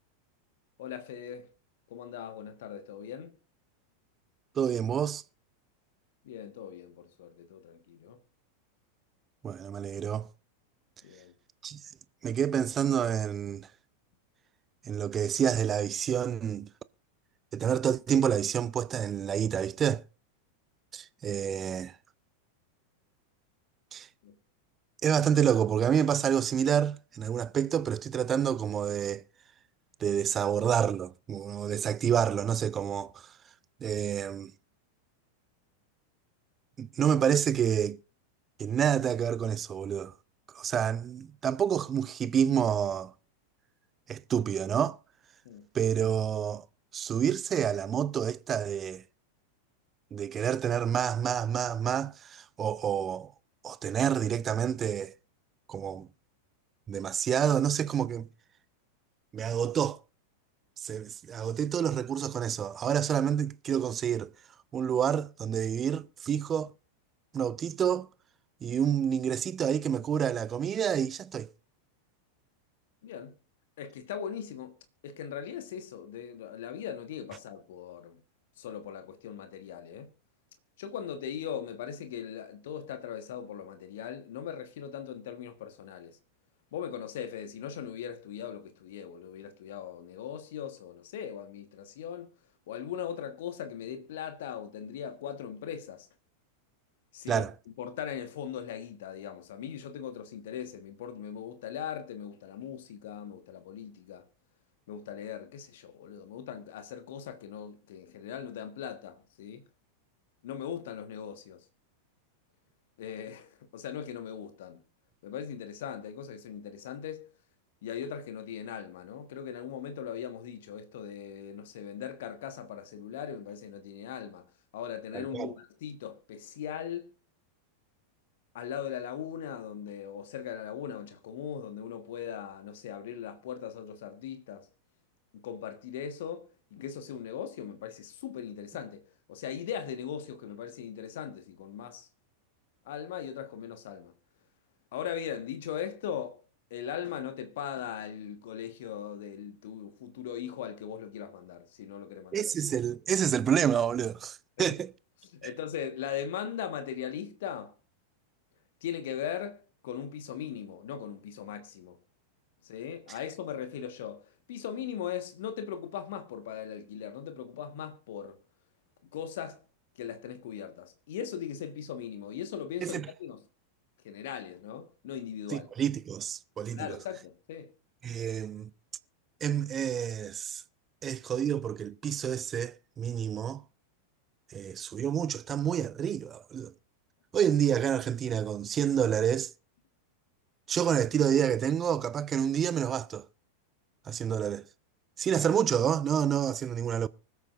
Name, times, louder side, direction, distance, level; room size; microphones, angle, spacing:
voice 1, 0.8-1.5 1.9-3.3 6.2-8.2 11.0-11.3 24.2-24.4 45.4-45.7 73.0-73.3 73.8-74.8 75.0-78.2 78.6-80.1 80.8-86.2 86.7-92.3 92.7-96.1 97.1-97.5 97.8-104.2 104.9-109.6 110.4-111.6 113.0-114.8 115.2-117.3 117.8-124.5 124.7-127.1 128.5-134.7 135.3-139.0 139.3-142.1 142.8-144.1 144.9-146.4 146.7-152.5 154.6-154.8 155.3-157.7 158.8-162.0 162.6-168.4 169.1-169.6 170.0-173.4 174.0-175.7 176.7-177.7, left 9 dB, 55° left, 1.4 m, -39 dB
voice 2, 4.6-5.2 9.4-10.3 11.6-11.9 12.2-13.7 14.8-16.7 17.5-20.0 20.9-21.9 23.9-24.1 25.0-29.2 30.0-33.3 33.8-34.5 36.8-38.0 38.6-40.1 40.5-43.1 44.1-45.0 45.7-46.7 46.9-49.0 50.1-53.3 53.6-55.1 55.7-56.1 56.9-58.3 59.3-60.0 60.8-64.3 64.7-66.7 67.3-68.1 68.6-71.5 97.3-97.5 125.1-125.5 152.3-154.9 172.8-173.1 175.5-177.0 178.0-178.7 179.4-180.6 181.0-183.6 184.5-186.7 187.3-189.5 190.7-193.3 194.1-194.6 195.2-197.1, right 8 dB, 25° right, 0.5 m, -28 dB
24.5 x 8.3 x 2.5 m
figure-of-eight pair, 90°, 0 cm